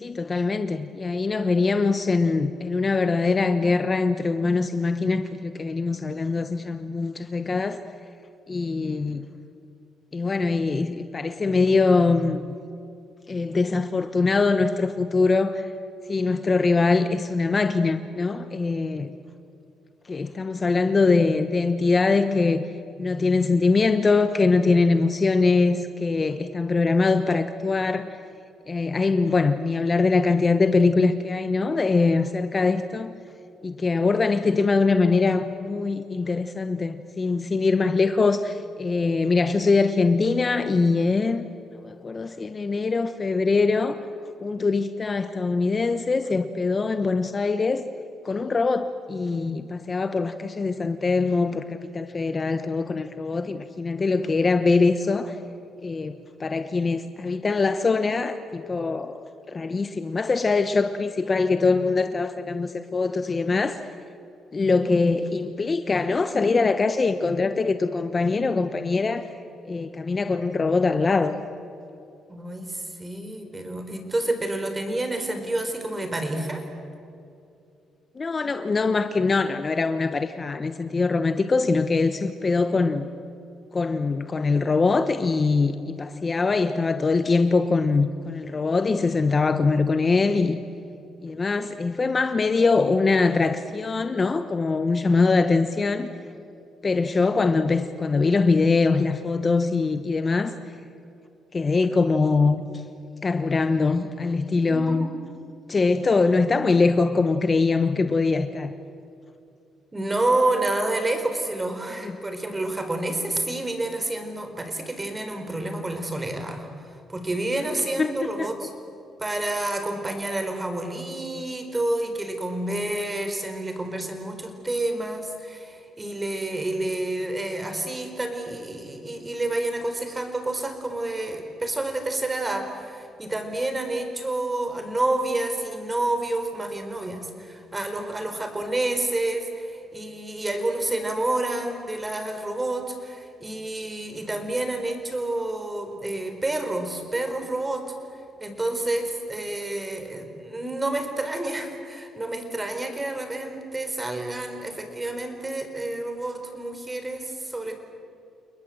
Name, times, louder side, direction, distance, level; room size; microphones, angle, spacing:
voice 1, 0.0-7.8 8.5-9.3 10.1-12.5 13.3-15.7 16.1-19.1 20.1-22.7 23.0-28.2 28.7-33.1 33.6-41.4 41.7-44.0 44.4-47.8 48.2-55.4 55.8-59.2 59.5-63.8 64.5-69.3 69.6-71.4 78.1-83.1 83.7-90.6 91.2-96.1 96.8-100.6 101.5-102.8 103.2-105.1 105.7-108.7 112.0-112.2 118.0-118.5, left 4 dB, 30° left, 1.0 m, -23 dB
voice 2, 72.3-76.6 95.9-96.1 104.7-105.1 109.9-118.7 119.2-147.9 148.4-157.8, right 2 dB, 20° right, 4.4 m, -29 dB
29.5 x 20.5 x 7.9 m
cardioid pair, 90°, 0 cm